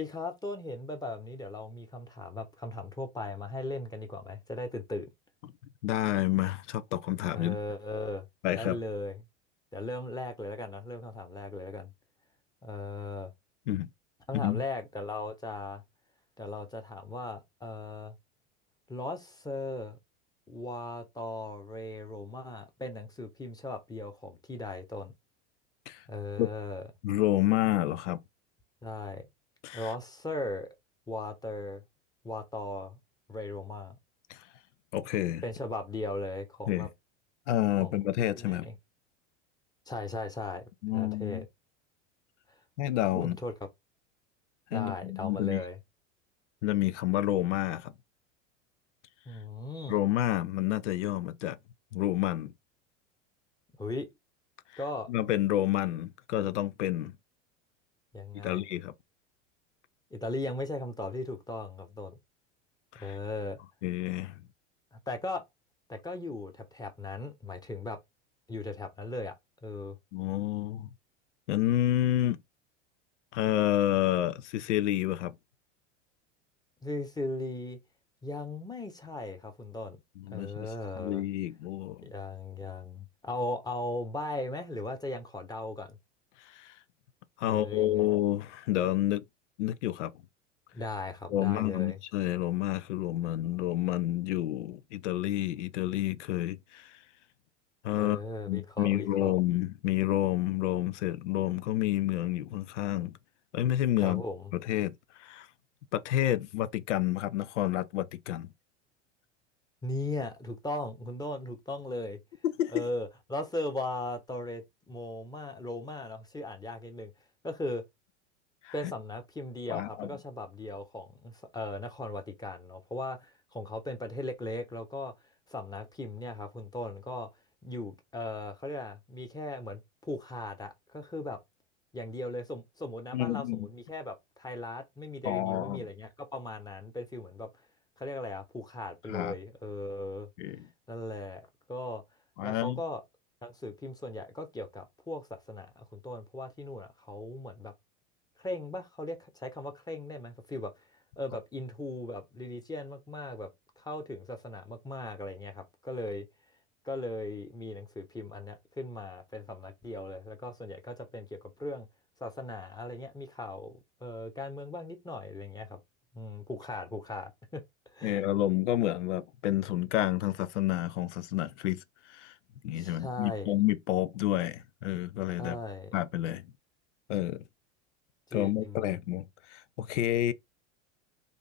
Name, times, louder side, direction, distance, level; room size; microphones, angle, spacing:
voice 1, 0.0-5.1 7.3-8.3 8.5-9.2 9.7-11.9 12.6-13.3 14.3-15.8 16.4-18.1 18.9-20.0 20.5-25.1 26.1-26.8 28.8-29.2 29.7-30.7 31.1-31.8 32.2-33.0 33.3-34.0 35.4-36.9 37.8-38.0 38.3-38.7 39.9-41.5 43.1-43.5 44.7-45.8 49.3-50.0 53.8-54.1 54.8-55.1 58.1-58.6 60.1-62.2 62.9-63.6 64.9-65.4 65.9-68.0 68.5-69.3 69.6-70.0 76.8-77.8 78.2-80.0 80.3-81.2 82.0-86.0 87.4-88.1 90.7-92.0 98.0-99.4 104.0-104.5 109.8-112.2 112.7-117.1 117.4-117.8 118.7-125.1 125.5-127.3 127.6-131.4 131.9-137.5 138.0-140.3 140.9-142.0 142.4-143.0 143.4-147.7 148.4-150.8 151.2-153.5 153.8-156.3 156.8-161.9 162.2-165.8 166.1-168.2 172.8-173.6 175.4-176.0 178.3-179.0, left 2 dB, 10° left, 0.9 m, -38 dB
voice 2, 5.8-7.6 8.4-8.8 13.7-13.9 14.3-14.6 25.9-26.0 26.4-26.5 27.0-28.2 29.6-29.9 34.3-34.4 34.9-35.4 36.7-36.9 37.5-38.7 40.8-41.4 42.8-43.4 44.7-45.6 46.6-47.9 49.9-51.6 51.9-52.5 55.1-57.1 58.4-58.9 62.9-63.2 63.8-64.3 70.1-70.9 71.5-72.4 73.3-75.3 80.2-80.7 81.0-82.1 86.5-86.7 87.4-89.2 89.6-90.1 91.3-97.0 97.8-98.2 98.5-103.1 103.5-104.2 104.5-105.5 105.9-108.5 112.4-112.8 118.6-118.7 119.7-120.1 133.1-133.7 135.2-135.9 139.1-139.3 140.4-140.6 142.4-142.8 168.0-172.3 172.6-175.6 175.9-176.4 177.1-177.4 178.3-180.3, left 14 dB, 75° left, 0.5 m, -29 dB
3.3 x 2.6 x 3.2 m
hypercardioid pair, 85°, 36 cm